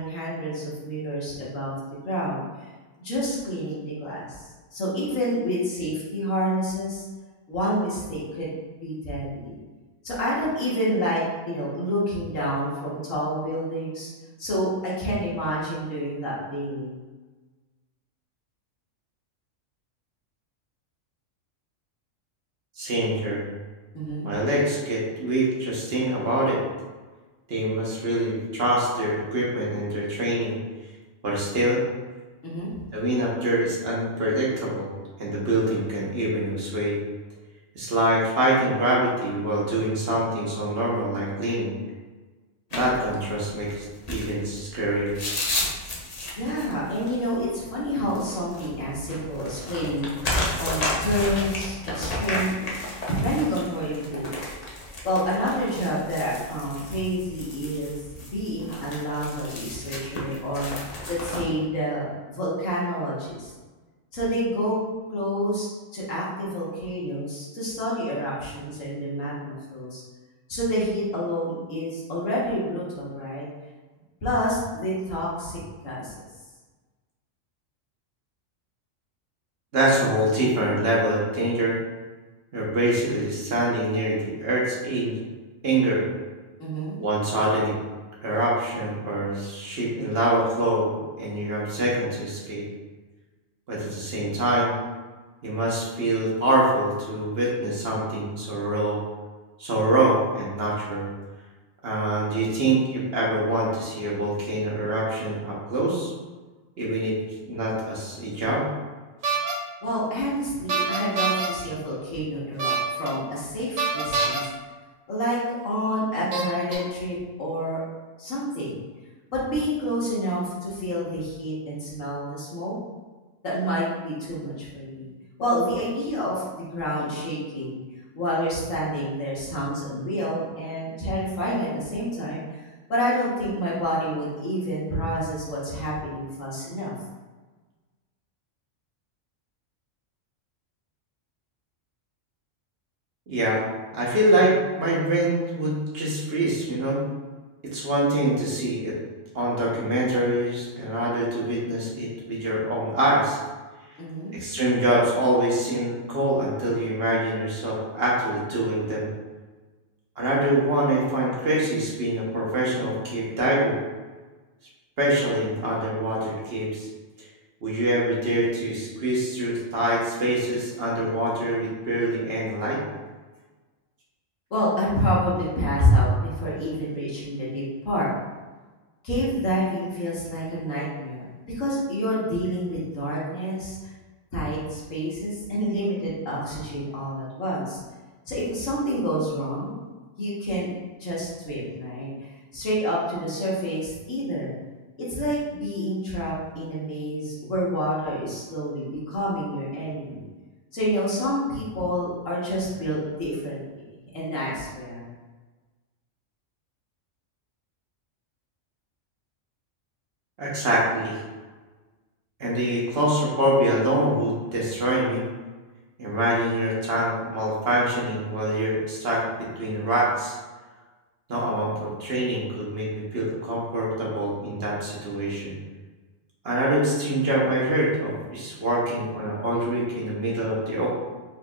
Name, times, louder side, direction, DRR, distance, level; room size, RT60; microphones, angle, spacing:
voice 1, 0.0-1.7 2.0-2.4 3.0-7.0 7.5-8.5 8.8-9.6 10.0-14.1 14.4-17.0 23.9-24.3 32.4-32.8 46.3-52.5 53.1-54.4 55.0-60.8 61.1-63.5 64.1-64.8 65.1-70.0 70.5-73.4 74.2-76.1 86.6-87.0 109.8-114.5 115.1-117.8 118.2-118.8 119.3-122.8 123.4-125.1 125.4-127.8 128.1-136.9 154.0-154.3 174.5-178.1 179.0-183.8 184.3-187.8 188.3-189.8 190.2-190.7 191.0-194.5 195.0-200.2 200.7-203.8 204.1-205.1, equal, 75° left, -7 dB, 1.6 m, -28 dB
voice 2, 22.8-23.4 24.2-26.6 27.5-30.6 31.2-31.8 32.9-34.9 35.2-37.0 37.7-41.7 42.7-45.2 79.7-81.8 82.5-85.1 85.6-86.0 87.0-87.7 88.2-90.9 91.2-92.6 93.7-94.7 95.4-99.0 99.6-101.1 101.8-106.1 106.8-107.2 107.4-108.7 143.3-143.6 143.9-147.0 147.7-149.0 149.3-153.4 154.3-159.1 160.2-163.8 165.0-166.9 167.6-172.8 175.8-175.9 210.4-211.2 212.4-215.2 216.0-220.4 221.3-225.6 226.4-230.9, right 1 dB, 50° right, -4 dB, 1.3 m, -25 dB
sound 1, 42.7-61.4, left 1 dB, 40° left, 0.7 m, -33 dB
sound 2, 109.2-109.5 110.7-111.5 112.6-113.1 113.8-114.4 115.5-115.6 116.3-116.8, right 5 dB, 85° right, 1.3 m, -25 dB
4.6 x 3.7 x 2.3 m, 1.3 s
omnidirectional pair, 1.3 m